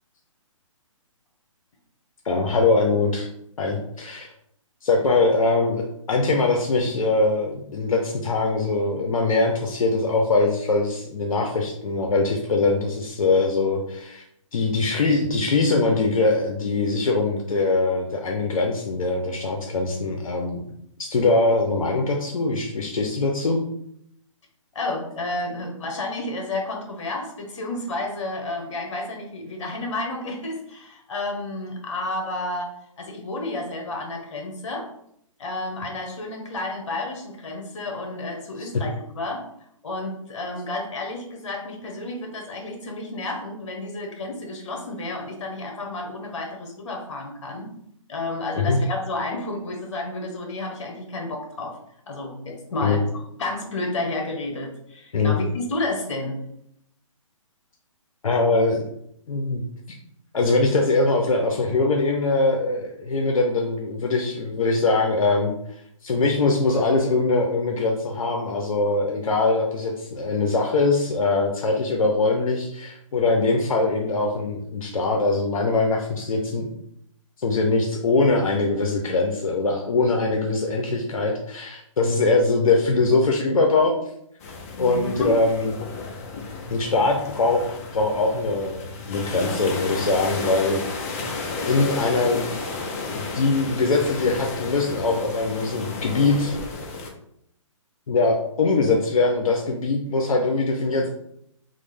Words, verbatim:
Ähm, hallo Almut. Hi. Sag mal, ähm, ein Thema, das mich äh, in den letzten Tagen so immer mehr interessiert ist, auch weil es, weil es in den Nachrichten relativ präsent ist, ist äh, so die, die, Schrie die Schließung und die, Gre- die Sicherung der, der eigenen Grenzen, der, der Staatsgrenzen. Ähm, hast du da eine Meinung dazu? Wie, wie stehst du dazu? Oh, äh, wahrscheinlich äh, sehr kontrovers, beziehungsweise, ähm, ja, ich weiß ja nicht, wie, wie deine Meinung ist, ähm, aber also ich wohne ja selber an der Grenze, ähm, einer schönen kleinen bayerischen Grenze und äh, zu Österreich rüber. Und ähm, ganz ehrlich gesagt, mich persönlich wird das eigentlich ziemlich nerven, wenn diese Grenze geschlossen wäre und ich da nicht einfach mal ohne weiteres rüberfahren kann. Ähm, also das Mhm. wäre so ein Punkt, wo ich so sagen würde, so, nee, habe ich eigentlich keinen Bock drauf. Also jetzt mal Mhm. ganz blöd dahergeredet. Genau, wie Mhm. siehst du das denn? Äh, also wenn ich das eher so auf der, auf der höheren Ebene äh, hebe, dann, dann würde ich, würde ich sagen, ähm, für mich muss, muss alles irgendeine, irgendeine Grenze haben. Also egal, ob das jetzt eine Sache ist, äh, zeitlich oder räumlich, oder in dem Fall eben auch ein, ein Staat. Also meiner Meinung nach funktioniert, funktioniert nichts ohne eine gewisse Grenze oder ohne eine gewisse Endlichkeit. Das ist eher so der philosophische Überbau. Und ähm, ein Staat braucht, braucht auch eine, eine Grenze, würde ich sagen, weil in einer, die Gesetze, die er hat, die müssen auch auf einem gewissen Gebiet ja, umgesetzt werden und das Gebiet muss halt irgendwie definiert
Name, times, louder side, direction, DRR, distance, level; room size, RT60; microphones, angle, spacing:
voice 1, 2.2-3.3 3.6-4.3 4.8-14.2 14.5-20.7 21.0-23.6 38.6-38.7 48.6-48.8 52.8-53.0 55.1-55.4 58.2-58.8 59.3-59.6 60.3-65.5 66.0-76.7 77.4-84.0 84.8-85.8 86.7-90.8 91.6-92.6 93.1-96.5 98.1-101.1, left 3 dB, 90° left, 1 dB, 0.5 m, -22 dB
voice 2, 24.7-34.9 35.4-39.4 39.8-47.7 48.1-51.8 52.1-53.1 53.4-56.4 84.7-85.3, left 2 dB, 60° left, 2 dB, 1.0 m, -31 dB
sound 1, 84.4-97.1, left 3 dB, 30° left, 0.4 m, -33 dB
3.0 x 2.1 x 3.3 m, 0.73 s
hypercardioid pair, 150°, 17 cm